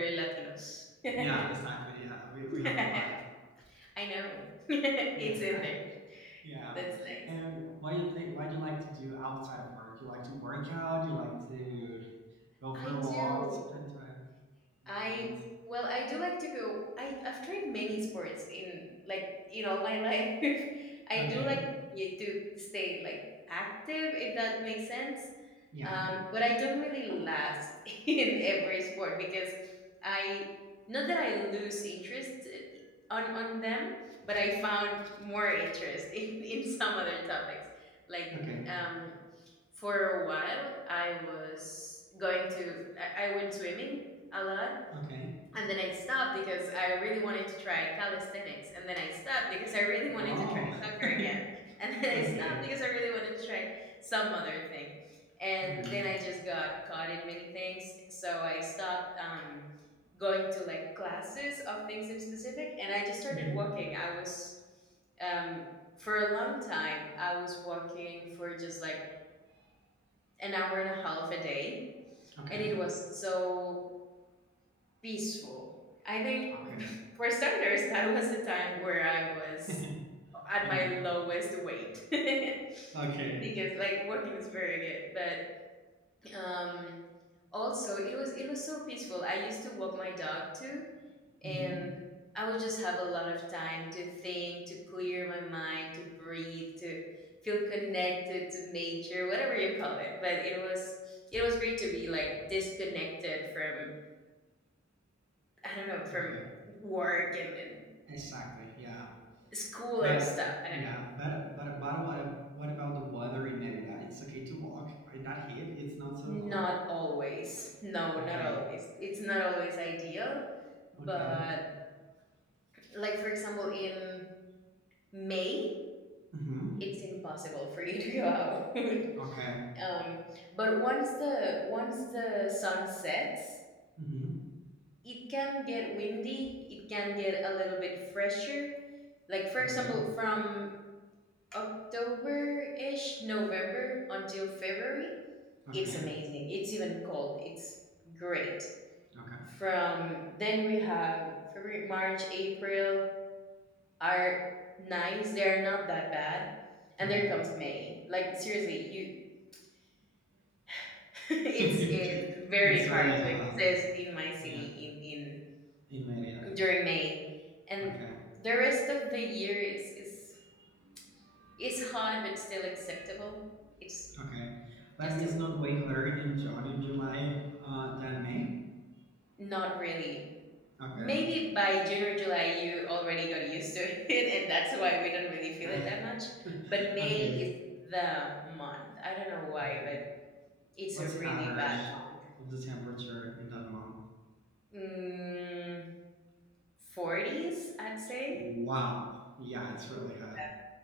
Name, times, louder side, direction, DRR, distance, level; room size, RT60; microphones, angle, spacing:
voice 1, 0.0-1.4 2.5-3.1 3.7-5.8 6.1-6.4 6.7-7.3 12.7-13.6 14.9-15.3 15.7-21.6 21.9-23.2 23.5-25.2 25.8-27.6 27.9-29.5 30.0-30.5 30.9-32.6 33.1-33.9 34.2-38.3 38.7-39.1 39.8-44.0 44.3-44.8 45.5-51.4 51.8-54.9 55.4-59.6 60.1-64.5 65.2-65.6 66.0-69.0 70.4-71.8 72.5-73.8 75.0-75.6 76.0-79.7 80.3-82.9 83.4-85.4 86.2-87.0 87.5-90.8 91.4-91.9 92.3-97.0 97.4-103.9 105.6-106.4 106.8-107.8 109.5-110.9 116.2-120.4 120.9-121.6 122.9-124.2 125.1-125.7 126.8-129.0 129.8-133.6 135.0-138.7 139.3-140.7 141.5-145.1 145.7-147.7 148.0-148.7 149.5-153.0 154.0-154.4 154.8-156.5 157.0-159.1 160.7-165.4 166.4-167.2 167.7-168.0 168.4-170.1 171.6-173.4 173.8-174.1 175.2-175.3 179.4-180.2 181.0-186.3 186.7-187.5 187.9-190.0 190.8-192.1 194.7-195.8 196.9-198.4 200.3-200.5, equal, 5° left, -5 dB, 0.5 m, -35 dB
voice 2, 1.1-3.1 5.2-5.7 6.4-12.1 12.6-13.4 13.7-14.3 15.1-15.3 21.2-21.6 25.7-26.1 27.1-27.2 38.3-38.7 44.9-45.3 50.1-51.3 51.8-52.6 55.6-56.0 63.3-63.6 72.3-72.7 76.5-76.9 79.7-80.0 80.6-80.9 82.9-83.5 89.0-89.1 91.4-91.8 106.1-106.4 108.1-109.2 109.5-109.7 110.0-110.4 110.7-116.6 118.2-118.5 121.0-121.4 126.3-126.8 129.2-129.7 134.0-134.4 139.8-140.0 145.7-146.1 149.1-149.5 157.0-157.2 161.5-162.2 162.6-163.6 164.4-164.7 165.9-166.5 167.8-168.2 170.3-171.6 172.7-173.1 174.1-178.6 180.8-181.2 185.6-185.9 186.4-187.4 189.6-189.9 190.9-191.9 192.4-194.0 198.3-200.4, right 1 dB, 60° right, 0 dB, 0.5 m, -38 dB
2.6 x 2.1 x 3.4 m, 1.3 s
head